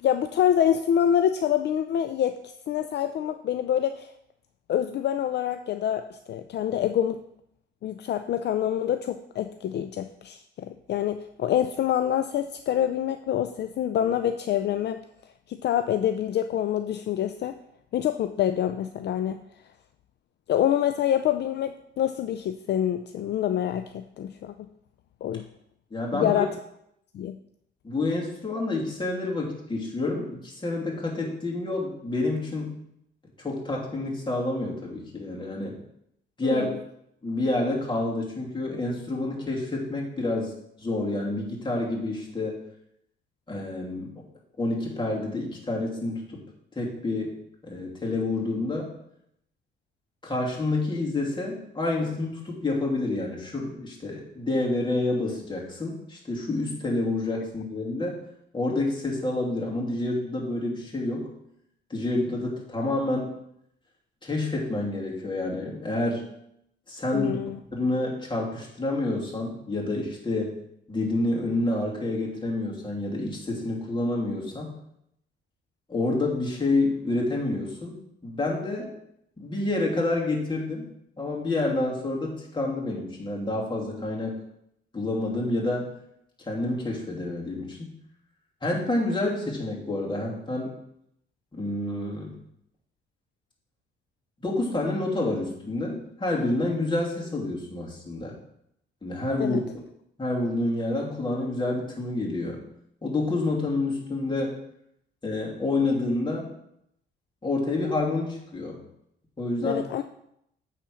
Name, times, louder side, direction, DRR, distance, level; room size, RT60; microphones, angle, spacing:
voice 1, 0.0-4.1 4.7-7.2 7.8-15.0 15.5-17.5 17.9-19.4 20.5-24.5 25.2-25.4 26.1-26.5 27.1-27.4 36.4-36.8 67.1-67.6 99.4-99.6 109.6-110.0, left 10 dB, 60° left, 9 dB, 0.5 m, -26 dB
voice 2, 25.9-26.5 27.8-32.8 33.4-35.8 36.4-36.7 37.2-40.5 40.8-42.6 43.5-44.1 44.6-46.4 46.7-47.4 47.6-48.9 50.2-58.2 58.5-61.3 61.9-63.3 64.2-66.3 66.9-67.4 67.7-70.6 70.9-74.7 75.9-78.0 78.2-78.9 79.4-84.4 84.9-85.9 86.4-87.9 88.6-90.7 91.5-92.4 94.4-98.4 99.0-99.6 100.2-102.6 103.0-104.6 105.2-106.5 107.4-108.8 109.4-109.8, left 2 dB, 25° left, -3 dB, 2.8 m, -28 dB
9.1 x 4.2 x 6.2 m, 0.77 s
cardioid pair, 90°, 20 cm